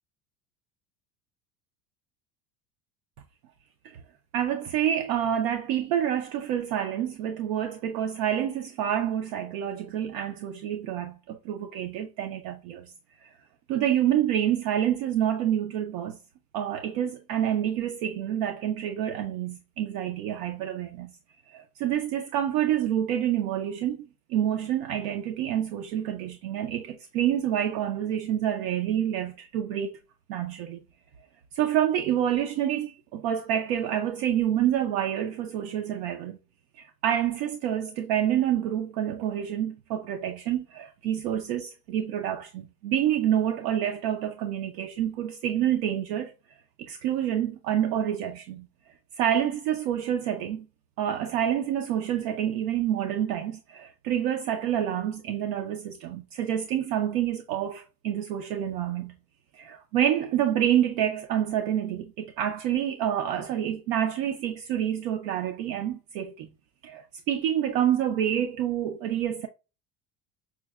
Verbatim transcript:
I would say uh, that people rush to fill silence with words because silence is far more psychological and socially proact- uh, provocative than it appears. To the human brain, silence is not a neutral pause. Uh, it is an ambiguous signal that can trigger unease, anxiety, or hyper-awareness. So this discomfort is rooted in evolution, emotion, identity, and social conditioning, and it explains why conversations are rarely left to breathe naturally. So, from the evolutionary perspective, I would say humans are wired for social survival. Our ancestors depended on group co- cohesion for protection, resources, reproduction. Being ignored or left out of communication could signal danger, exclusion, and or rejection. Silence is a social setting. Uh, a silence in a social setting, even in modern times, triggers subtle alarms in the nervous system, suggesting something is off in the social environment. When the brain detects uncertainty, it actually, uh, uh, sorry, it naturally seeks to restore clarity and safety. Speaking becomes a way to reassess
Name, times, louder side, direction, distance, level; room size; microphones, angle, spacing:
voice 1, 4.3-12.9 13.2-13.3 13.7-16.2 16.5-21.1 21.5-24.0 24.3-30.0 30.3-30.8 31.5-36.4 36.8-46.3 46.8-48.7 49.2-50.7 51.0-59.1 59.5-66.5 66.8-69.5, right 10 dB, 75° right, 0.6 m, -28 dB
5.7 x 2.1 x 2.3 m
cardioid pair, 180°, 31 cm